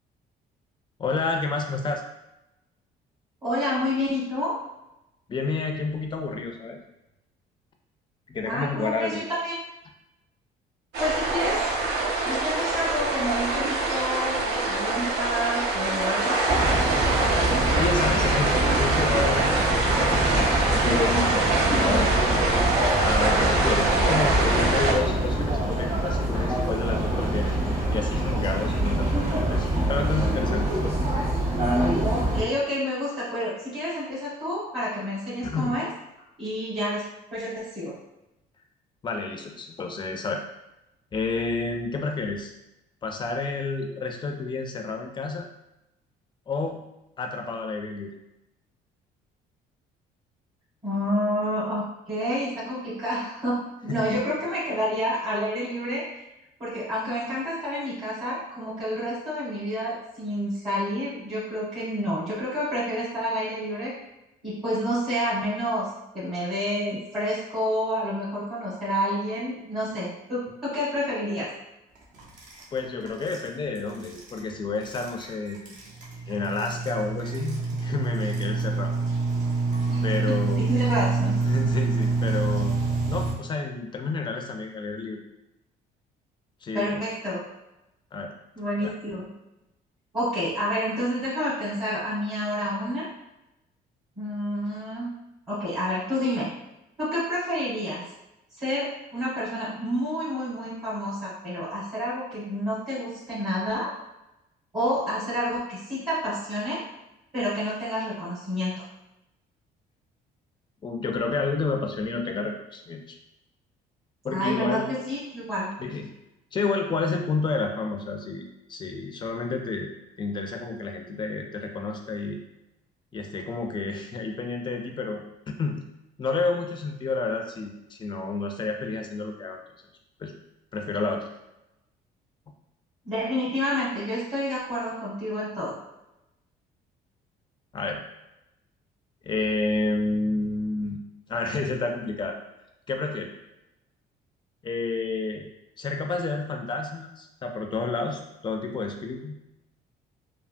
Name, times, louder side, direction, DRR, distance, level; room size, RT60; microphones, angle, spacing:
voice 1, 1.0-2.0 5.3-6.8 8.3-9.2 17.7-19.5 20.0-22.2 23.0-27.6 27.9-29.1 29.5-30.7 35.4-35.8 39.0-40.4 41.1-42.5 43.0-45.5 46.5-46.8 47.2-48.1 53.9-54.2 72.7-75.7 76.3-78.9 80.0-80.7 81.5-82.7 83.1-85.2 86.6-87.0 88.1-88.3 88.8-88.9 110.8-113.2 114.2-114.9 115.8-116.1 116.5-119.9 120.2-122.4 123.1-125.8 126.2-129.6 130.2-130.3 130.7-131.2 137.7-138.0 139.2-141.0 141.3-142.4 142.9-143.3 144.6-145.5 145.8-149.4, left 3 dB, 25° left, 3 dB, 0.4 m, -30 dB
voice 2, 3.4-4.6 8.4-9.5 11.0-11.6 12.2-16.6 32.0-35.9 36.4-37.0 37.3-37.9 50.8-56.2 56.6-63.9 64.4-65.9 66.1-71.5 79.9-81.3 86.7-87.4 88.5-89.3 90.1-93.1 94.1-95.1 95.5-96.5 97.0-98.0 98.6-103.9 104.7-106.8 107.3-108.7 114.3-115.7 133.0-135.7, equal, 30° right, -10 dB, 1.3 m, -29 dB
little stream, 10.9-24.9, right 2 dB, 90° right, 0.6 m, -24 dB
sound 1, 16.5-32.4, right 1 dB, 65° right, 1.3 m, -25 dB
sound 2, 72.2-72.8 73.1-73.4 74.0-74.4 74.8-83.3, right 4 dB, 50° right, 0.8 m, -26 dB
3.4 x 2.0 x 2.5 m, 0.91 s
cardioid pair, 110°, 17 cm